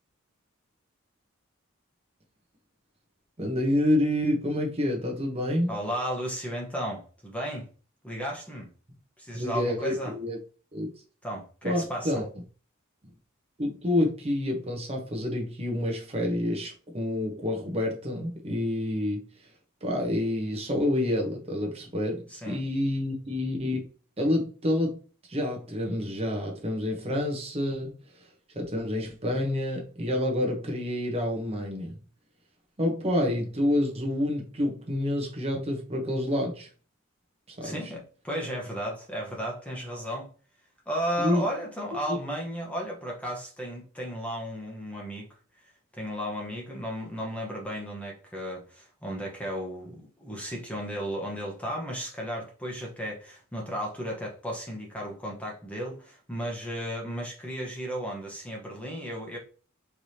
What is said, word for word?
Anda Yuri, como é que é? Está tudo bem? Olá, Lúcio, então, tudo bem? Ligaste-me? Precisas de alguma Liguei, coisa? liguei. Então, o que é que se Pá, passa? então, eu estou aqui a pensar fazer aqui umas férias com, com a Roberta e, pá, e só eu e ela, estás a perceber? Sim. E, e ela, ela já tivemos, já tivemos em França, já tivemos em Espanha e ela agora queria ir à Alemanha. Opa, e tu és o único que eu conheço que já esteve por aqueles lados, Sim, sabes? é- pois é verdade, é verdade, tens razão. Ah, E olha, então, a Alemanha, olha, por acaso tem, tem lá um, um amigo, tenho lá um amigo, não, não me lembro bem de onde é que, onde é que é o, o sítio onde ele, onde ele está, mas se calhar depois até, noutra altura até te posso indicar o contacto dele, mas, eh, mas querias ir aonde? Assim, a Berlim? Eu, eu...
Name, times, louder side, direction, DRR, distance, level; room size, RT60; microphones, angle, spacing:
voice 1, 3.4-5.7 9.3-10.4 10.7-10.9 11.6-12.3 13.6-19.2 19.8-23.9 24.2-25.0 25.3-28.3 28.5-32.0 32.8-36.7 37.5-37.9 41.2-41.4, left 1 dB, 30° right, 1 dB, 1.0 m, -28 dB
voice 2, 5.7-7.7 8.0-8.7 9.2-10.1 11.2-12.2 22.3-22.6 37.6-40.3 40.9-45.3 45.9-59.4, equal, 5° left, -1 dB, 1.0 m, -34 dB
4.7 x 3.2 x 2.8 m, 0.37 s
head